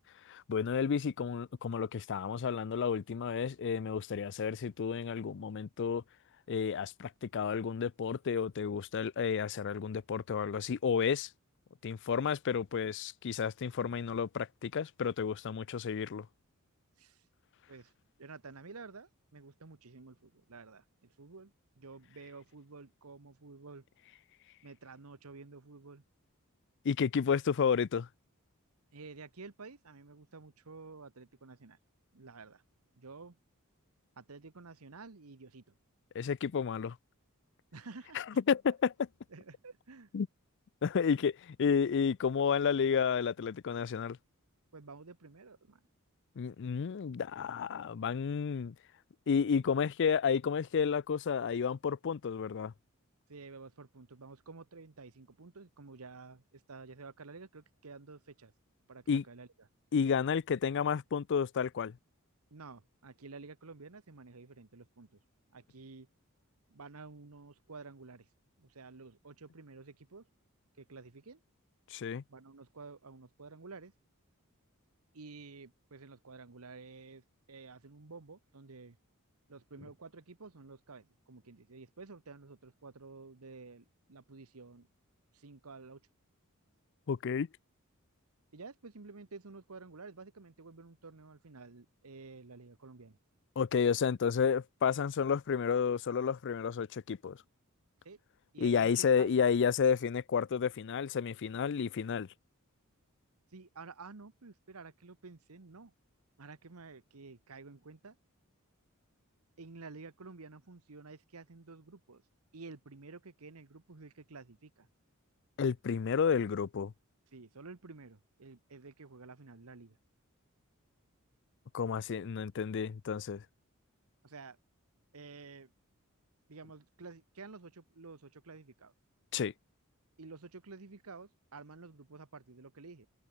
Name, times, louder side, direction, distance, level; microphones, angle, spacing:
voice 1, 0.3-6.0 6.5-11.3 11.8-16.3 26.8-28.1 36.1-37.0 38.1-38.9 40.1-40.3 40.8-44.2 46.4-48.7 49.3-52.7 59.1-59.2 59.9-62.0 71.9-72.2 87.1-87.5 93.6-97.4 98.6-102.3 115.6-116.9 121.7-123.4 129.3-129.5, left 6 dB, 55° left, 0.4 m, -31 dB
voice 2, 18.2-23.9 24.6-26.0 28.9-31.8 32.1-32.6 32.9-33.4 34.2-35.7 37.7-38.2 39.3-40.1 44.7-45.8 53.3-58.5 58.9-59.7 62.5-65.2 65.5-66.1 66.7-68.3 68.6-70.3 70.8-71.4 72.3-73.9 75.1-79.0 79.5-84.9 85.3-86.0 88.5-93.2 98.0-98.2 98.5-99.4 103.5-105.9 106.4-108.2 109.6-112.2 112.5-114.9 117.3-120.0 124.2-124.6 125.1-125.7 126.5-128.9 130.2-133.1, right 4 dB, 85° right, 1.2 m, -51 dB
head